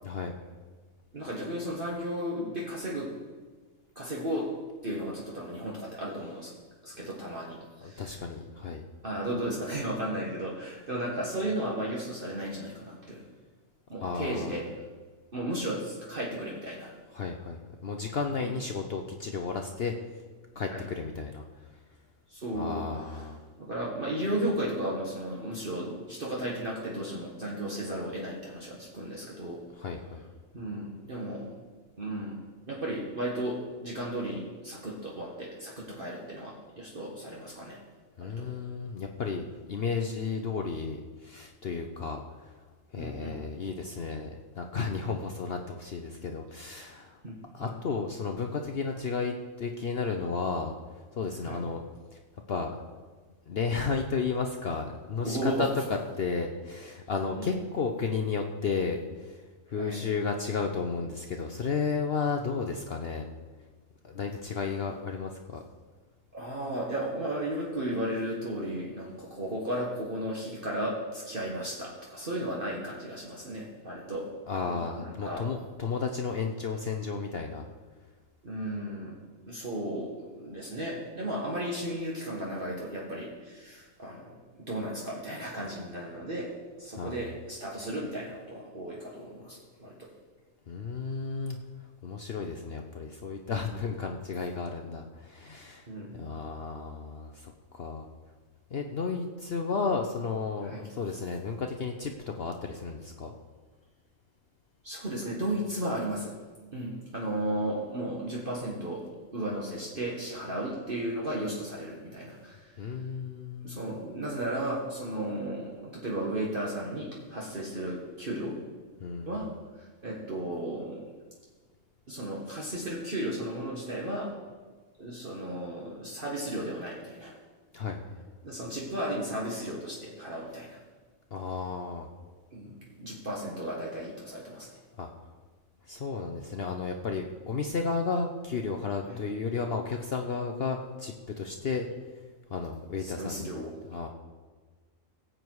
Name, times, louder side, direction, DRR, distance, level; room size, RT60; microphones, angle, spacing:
voice 1, 0.0-0.3 7.8-8.8 14.0-14.7 17.1-19.9 20.5-21.7 22.5-23.4 29.7-30.2 38.2-42.2 42.9-47.2 47.5-50.7 51.1-51.8 52.1-52.2 52.5-52.7 53.5-59.4 59.7-63.3 64.0-65.6 74.5-77.7 87.0-87.2 90.7-91.6 92.0-95.9 96.2-98.1 98.7-103.3 112.8-113.9 119.0-119.3 127.7-128.2 131.3-132.1 135.0-135.1 135.9-141.9 142.5-143.5 143.9-144.1, left 5 dB, 55° left, 3 dB, 0.9 m, -33 dB
voice 2, 1.1-3.1 3.9-4.6 4.8-6.5 6.8-8.2 9.0-13.2 13.9-14.7 15.3-16.9 18.4-18.5 20.7-20.8 22.3-22.8 23.1-23.3 23.6-29.6 30.5-31.5 32.0-32.4 32.7-37.8 38.2-38.5 43.0-43.4 47.2-47.7 51.4-51.6 55.2-55.7 57.3-57.5 59.7-60.0 66.3-74.3 74.6-75.5 78.4-79.2 79.5-84.4 84.7-90.1 95.9-96.3 100.6-100.8 104.8-106.3 106.7-109.1 109.3-112.7 113.6-118.6 119.2-121.0 122.1-124.4 125.0-127.3 128.4-130.8 132.5-134.7 143.0-143.8, right 1 dB, 40° right, -4 dB, 1.8 m, -34 dB
17.5 x 7.8 x 4.7 m, 1.4 s
omnidirectional pair, 1.4 m